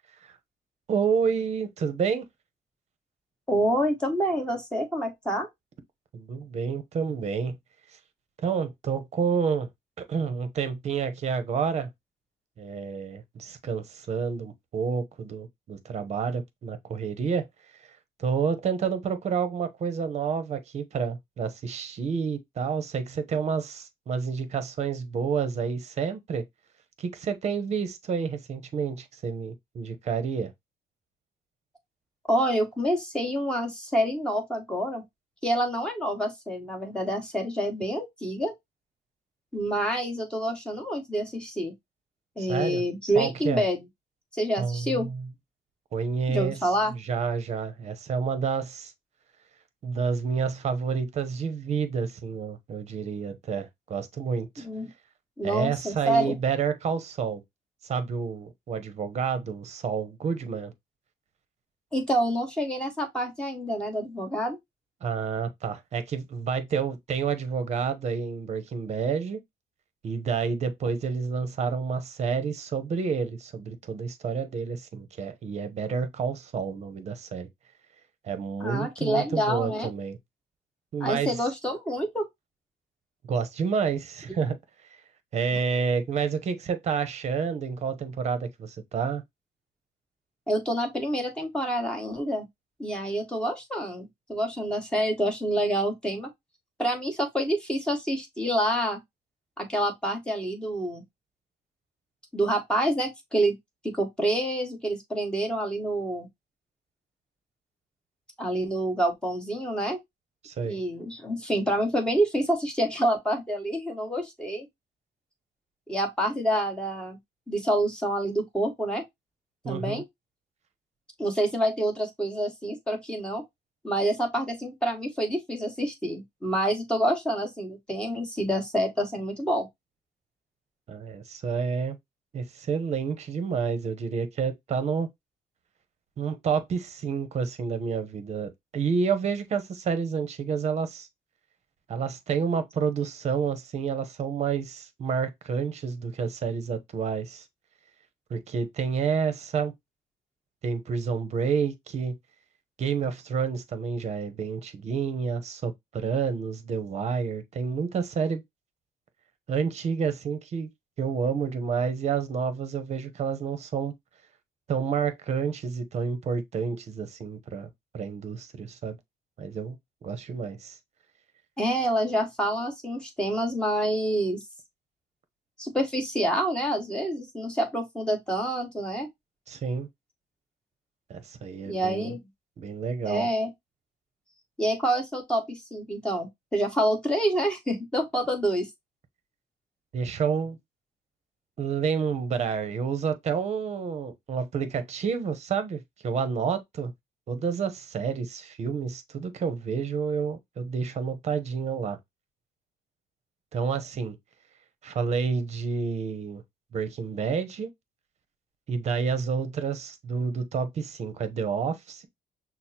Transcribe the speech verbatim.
Oi, tudo bem? Oi, tô bem. E você, como é que tá? Tudo bem também. Então, tô com um tempinho aqui agora, eh, descansando um pouco do, do trabalho na correria. Tô tentando procurar alguma coisa nova aqui para para assistir e tal. Sei que você tem umas, umas indicações boas aí sempre. O que que você tem visto aí recentemente que você me indicaria? Olha, eu comecei uma série nova agora, que ela não é nova a série, na verdade a série já é bem antiga, mas eu tô gostando muito de assistir. Sério? É Qual que Breaking é? Bad. Você já assistiu? Hum, Já ouviu Conheço, falar? já, já. Essa é uma das, das minhas favoritas de vida, assim, eu, eu diria até. Gosto muito. Hum. Nossa, Essa e sério? Better Call Saul. Sabe o, o advogado, o Saul Goodman? Então, eu não cheguei nessa parte ainda, né, do advogado. Ah, tá. É que vai ter o, tem o advogado aí em Breaking Bad, e daí depois eles lançaram uma série sobre ele, sobre toda a história dele, assim, que é, e é Better Call Saul o nome da série. É Ah, muito, que muito legal, boa né? também. Aí você Mas gostou muito? gosto demais. É, mas o que que você tá achando? Em qual temporada que você tá? Eu tô na primeira temporada ainda, e aí eu tô gostando. Tô gostando da série, tô achando legal o tema. Pra mim só foi difícil assistir lá aquela parte ali do, do rapaz, né? Que ele ficou preso, que eles prenderam ali no, ali no galpãozinho, né? Sei. E, enfim, pra mim foi bem difícil assistir aquela parte ali, eu não gostei. E a parte da, da dissolução ali do corpo, né? Uhum. Também. Não sei se vai ter outras coisas assim, espero que não. Mas essa parte, assim, pra mim foi difícil assistir. Mas eu tô gostando, assim, do tema em si, da série, tá sendo muito bom. Ah, essa é excelente demais. Eu diria que é, tá no, num top cinco assim da minha vida. E eu vejo que essas séries antigas, elas, elas têm uma produção assim, elas são mais marcantes do que as séries atuais. Porque tem essa, tem Prison Break, Game of Thrones também já é bem antiguinha, Sopranos, The Wire, tem muita série antiga assim que eu amo demais e as novas eu vejo que elas não são tão marcantes e tão importantes assim para para a indústria, sabe? Mas eu gosto demais. É, ela já fala, assim, uns temas mais superficial, né? Às vezes, não se aprofunda tanto, né? Sim, essa aí é E bem aí, bem legal. é. E aí, qual é o seu top cinco então? Você já falou três, né? Então falta dois. Deixa eu lembrar, eu uso até um, um aplicativo, sabe? Que eu anoto todas as séries, filmes, tudo que eu vejo, eu, eu deixo anotadinho lá. Então, assim, falei de Breaking Bad, e daí as outras do, do top cinco é The Office,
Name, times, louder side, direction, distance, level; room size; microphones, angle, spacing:
voice 1, 0.9-2.3 6.1-7.6 8.4-9.7 10.1-11.9 12.6-17.5 18.2-26.4 27.0-30.5 42.4-42.8 43.2-43.6 44.6-45.3 45.9-46.6 46.9-48.9 49.8-54.7 55.4-57.4 57.8-60.7 65.0-69.4 70.0-77.5 78.2-80.2 80.9-81.4 83.2-84.6 85.3-89.2 110.4-110.8 119.6-120.0 130.9-132.0 132.3-135.1 136.2-141.1 141.9-147.4 148.3-149.7 150.6-152.2 152.8-158.4 159.5-160.7 161.0-163.9 164.7-169.0 169.4-169.8 170.0-170.8 179.5-179.9 181.1-182.1 182.6-183.3 189.9-190.6 191.6-196.9 197.3-202.0 203.5-204.2 204.8-206.4 206.7-207.7 208.7-212.1, right 6 dB, 45° right, 0.8 m, -29 dB
voice 2, 3.5-5.5 32.3-35.0 35.4-38.5 39.5-41.7 42.4-43.8 44.4-45.1 46.3-46.9 54.6-54.9 55.4-56.3 61.9-64.6 78.6-79.9 81.0-82.3 90.5-92.5 92.8-96.3 96.8-99.0 99.6-101.0 102.3-103.5 103.8-106.3 108.4-110.0 110.6-114.7 115.9-117.2 117.5-119.0 119.7-120.0 121.2-123.4 123.8-129.7 171.6-174.4 175.6-179.1 181.7-182.2 183.0-183.5 184.6-188.7, right 1 dB, 5° left, 1.3 m, -27 dB
6.2 x 2.1 x 2.8 m
cardioid pair, 120°, 15 cm